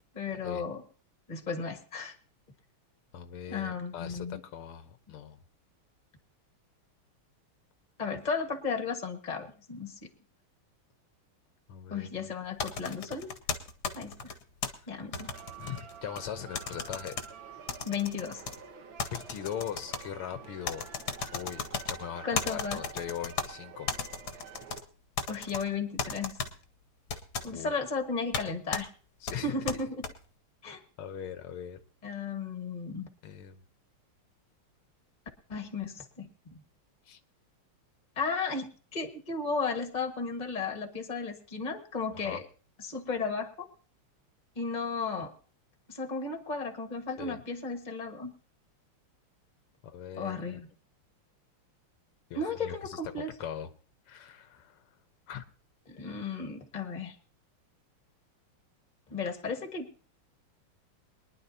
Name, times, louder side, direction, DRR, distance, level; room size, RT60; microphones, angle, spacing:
voice 1, 0.1-0.8 1.3-2.1 3.5-4.4 8.0-10.1 11.9-13.3 13.9-14.3 14.9-15.3 17.8-18.4 22.2-22.8 25.3-26.4 27.4-28.9 29.3-30.0 30.6-30.8 32.0-33.1 35.5-36.6 38.2-42.4 42.8-43.7 44.5-45.3 45.9-48.3 50.2-50.7 52.3-53.3 55.9-57.1 59.1-59.9, left 4 dB, 20° left, 5 dB, 1.4 m, -34 dB
voice 2, 3.1-5.4 11.7-12.3 14.6-14.9 15.6-17.2 19.1-20.9 21.3-23.9 27.5-27.7 29.2-29.8 31.0-31.8 33.2-33.6 37.1-37.2 42.2-42.4 47.2-47.4 49.8-50.6 52.3-53.7 54.1-54.8 55.3-55.4, left 9 dB, 85° left, 10 dB, 1.8 m, -40 dB
sound 1, 12.6-14.7 15.1-16.3 16.6-17.3 17.7-18.6 19.0-20.0 20.7-22.0 22.4-23.5 23.9-24.8 25.2-25.6 26.0-26.5 27.1-27.5 28.3-28.4 28.7-28.8 29.3-30.1, left 5 dB, 55° left, 1.5 m, -35 dB
sound 2, 15.1-24.8, right 7 dB, 65° right, 1.9 m, -49 dB
23.0 x 10.5 x 2.8 m, 0.39 s
omnidirectional pair, 2.4 m